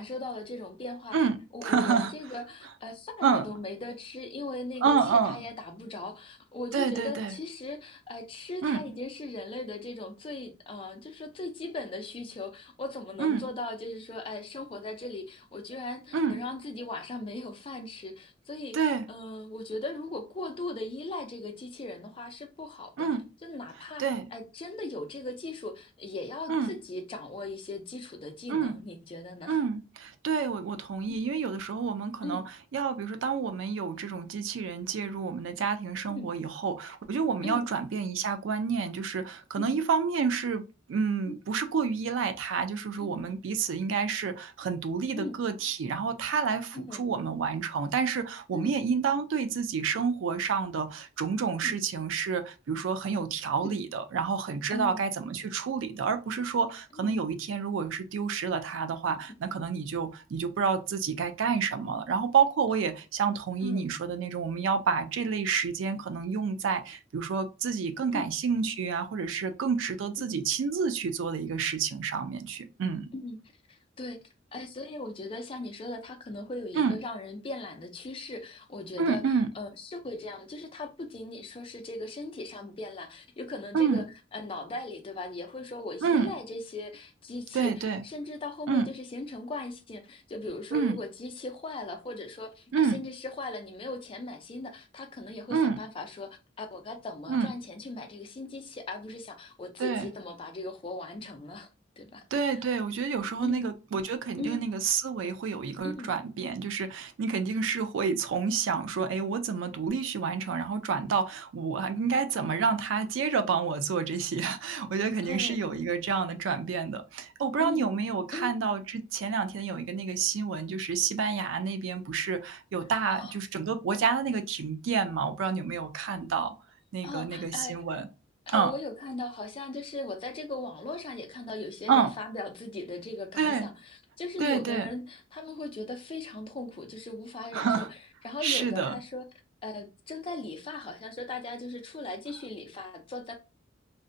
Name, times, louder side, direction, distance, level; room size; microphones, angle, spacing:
voice 1, 0.0-1.2 1.5-18.8 19.1-23.1 23.4-24.0 24.3-29.6 31.1-31.3 32.2-32.4 36.2-36.3 37.4-37.7 39.5-39.8 41.3-41.4 43.0-43.3 45.1-45.4 46.7-47.0 48.5-48.7 51.6-51.7 53.6-53.7 54.7-55.0 57.0-57.1 63.6-63.8 68.1-68.3 70.3-70.4 73.1-73.4 73.7-74.2 74.5-79.2 79.5-84.0 84.3-101.7 102.0-102.2 103.4-103.7 104.4-104.6 105.8-106.1 115.2-115.6 117.6-117.9 118.3-118.5 123.1-123.3 127.0-127.7 128.5-137.9 138.2-139.2 139.6-143.3, left 2 dB, 30° left, 0.4 m, -38 dB
voice 2, 1.6-2.1 3.2-3.4 4.8-5.4 6.7-7.3 8.6-8.8 13.2-13.5 16.1-16.4 18.7-19.1 23.0-23.2 24.0-24.3 26.5-26.7 28.5-28.8 29.5-40.6 40.9-73.1 76.8-77.0 79.0-79.5 83.7-84.0 86.0-86.3 87.5-88.0 88.7-88.9 90.7-91.0 92.7-93.0 95.5-95.8 97.3-97.5 99.8-100.1 102.3-126.5 126.9-128.1 128.5-128.7 131.9-132.1 133.4-133.7 134.4-134.9 137.5-137.9 138.4-138.9, right 6 dB, 85° right, 0.4 m, -29 dB
2.5 x 2.1 x 2.5 m
head